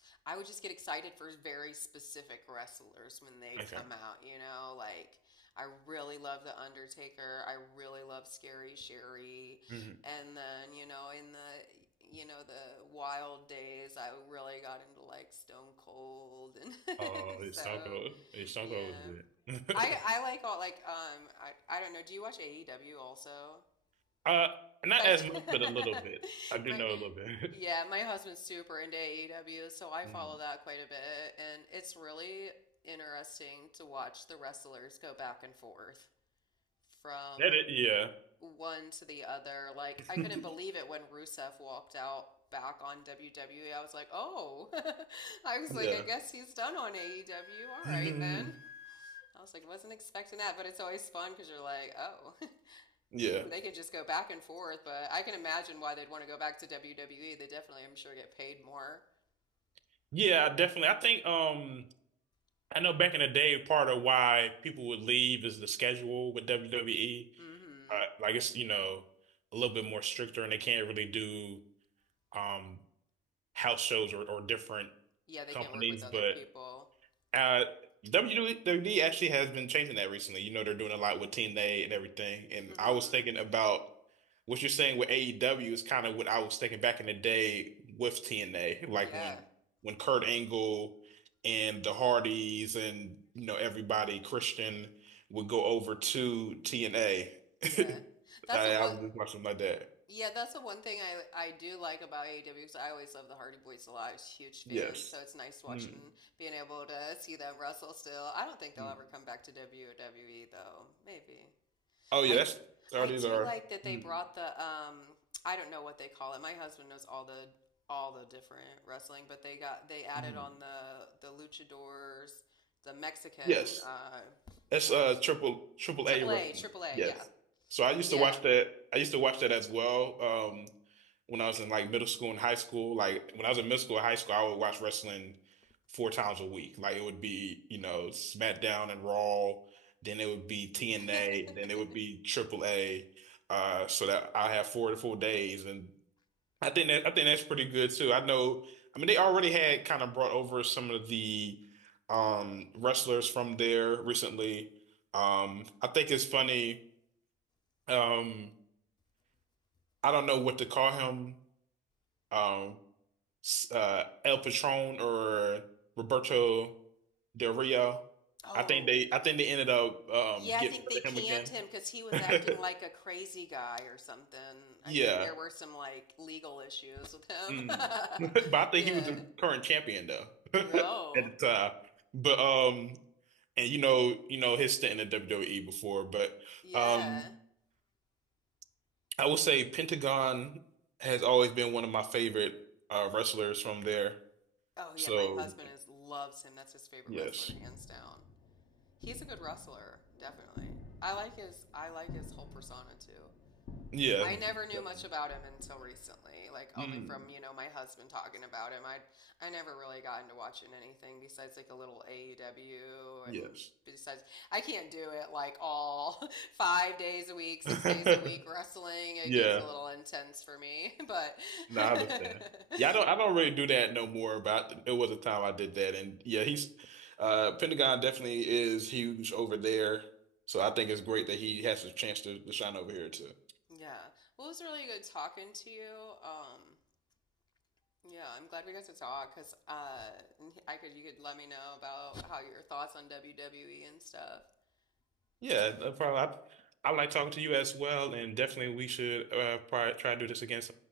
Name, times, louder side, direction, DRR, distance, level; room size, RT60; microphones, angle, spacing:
voice 1, 0.0-19.2 19.7-23.6 25.0-27.1 27.5-32.5 32.8-36.1 37.0-37.4 38.4-42.2 42.5-48.6 48.9-52.9 53.4-59.0 67.4-68.1 75.3-76.8 82.7-83.2 89.0-89.4 97.6-98.0 98.3-99.0 100.1-111.5 112.0-112.4 113.0-115.1 115.4-117.5 117.9-122.4 122.8-124.6 124.9-125.0 126.1-127.2 127.7-128.4 141.0-141.3 168.4-169.0 170.4-178.5 178.7-179.2 180.6-181.3 186.6-187.3 194.8-198.2 199.0-200.7 201.0-203.3 204.2-213.6 213.9-223.0 233.7-236.8 238.0-244.4, left 4 dB, 25° left, 9 dB, 0.5 m, -43 dB
voice 2, 17.0-19.2 19.5-19.6 24.2-24.6 24.8-26.2 26.5-27.5 37.4-38.1 40.2-40.3 45.7-46.0 47.8-48.5 53.1-53.5 60.1-61.8 62.7-67.2 67.9-69.0 69.5-71.6 72.3-72.8 73.6-74.9 75.5-76.4 77.3-77.7 78.0-83.8 84.5-89.4 89.8-90.9 91.4-97.4 97.6-97.9 98.5-99.8 104.7-105.1 105.7-105.9 112.1-112.5 112.9-113.5 113.9-114.0 120.2-120.4 123.5-123.8 124.7-126.4 126.9-127.1 127.7-128.7 128.9-130.7 131.3-135.3 135.9-139.6 140.0-145.9 146.6-151.5 152.1-154.6 155.1-156.8 157.9-158.5 160.0-161.3 162.3-162.8 163.4-165.6 166.0-166.7 167.3-168.0 168.5-170.7 171.0-171.4 172.1-172.6 174.9-175.3 177.5-177.8 178.2-180.3 180.5-180.8 181.1-181.7 182.1-183.0 183.6-187.2 189.2-190.6 191.0-192.5 192.9-194.2 195.0-195.5 197.1-197.5 203.9-204.4 206.8-207.2 213.3-213.7 217.7-218.2 219.2-219.6 221.7-222.1 222.8-230.1 230.5-233.3 245.4-246.3 246.8-250.7, right 8 dB, 45° right, 13 dB, 0.5 m, -32 dB
Wind instrument woodwind instrument, 46.7-49.3, left 7 dB, 75° left, 1.1 m, -50 dB
sound 1, 197.4-206.7, left 4 dB, 60° left, 0.8 m, -52 dB
6.0 x 5.2 x 3.7 m, 0.72 s
cardioid pair, 110°, 17 cm